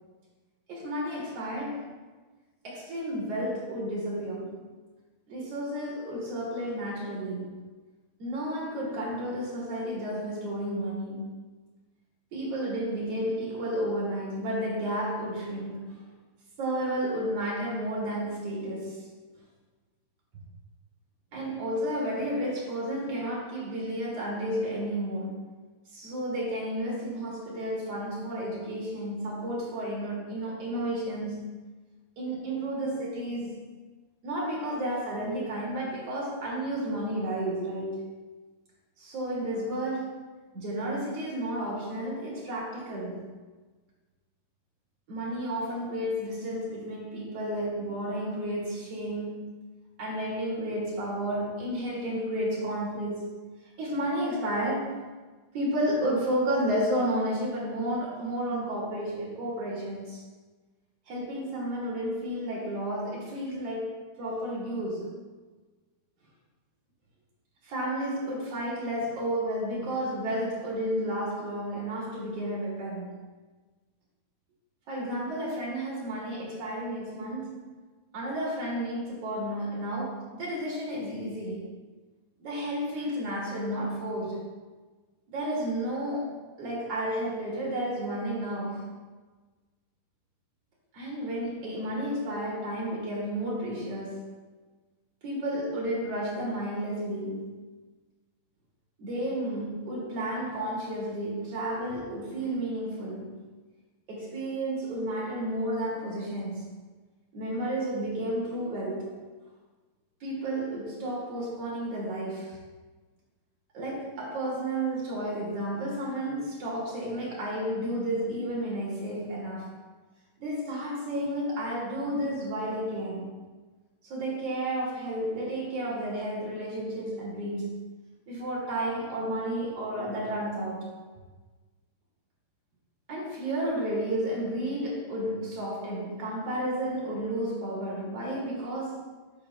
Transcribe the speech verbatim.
If money expired, extreme wealth would disappear. Resources would circulate naturally. No one could control the society just by storing money. People didn't become equal overnight, but the gap would shrink. Survival would matter more than the status. And also, a very rich person cannot keep billions untouched anymore. So they can invest in hospitals, funds for education, supports for inno- inno- innovations, in improve the cities. Not because they are suddenly kind, but because unused money dies, right? So in this world, generosity is not optional; it's practical. Money often creates distance between people, like borrowing creates shame, and lending creates power, inheritance creates conflicts. If money expired, people would focus less on ownership and more, more on cooperation, cooperations. Helping someone wouldn't feel like loss, it feels like proper use. Families would fight less over wealth because wealth wouldn't last long enough to become a weapon. For example, a friend has money expiring next month, another friend needs support no- now. The decision is easy. The help feels natural, not forced. There is no like I'll help later, there is money now. And when a money expired, time becomes more precious. People wouldn't rush them mindlessly. They mm, would plan consciously. Travel would feel meaningful. Experience would matter more than possessions. Memories would become true wealth. People would stop postponing their life. Like a personal choice example, someone stops saying like I will do this even when I save enough. They start saying like I'll do this while I can. So they care of health, they take care of their health, relationships and dreams before time or money or that runs out. And fear would reduce and greed would soften. Comparison would lose power. Why? Because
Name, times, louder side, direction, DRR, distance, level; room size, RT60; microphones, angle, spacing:
voice 1, 0.7-1.9 2.6-4.7 5.3-7.6 8.2-11.3 12.3-16.0 16.6-19.1 21.3-25.4 25.9-31.5 32.2-33.6 34.2-38.2 39.0-40.2 40.5-43.2 45.1-49.6 50.0-53.4 53.8-55.0 55.5-60.2 61.1-65.1 67.6-73.2 74.9-77.7 78.1-81.7 82.4-84.4 85.3-88.9 90.9-94.2 95.2-97.5 99.0-103.4 104.1-106.7 107.3-109.2 110.2-112.6 113.7-119.7 120.4-123.3 124.0-127.8 128.3-130.9 133.1-139.1, right 1 dB, 55° right, -5 dB, 3.0 m, -32 dB
10.0 x 7.1 x 2.2 m, 1.3 s
omnidirectional pair, 3.5 m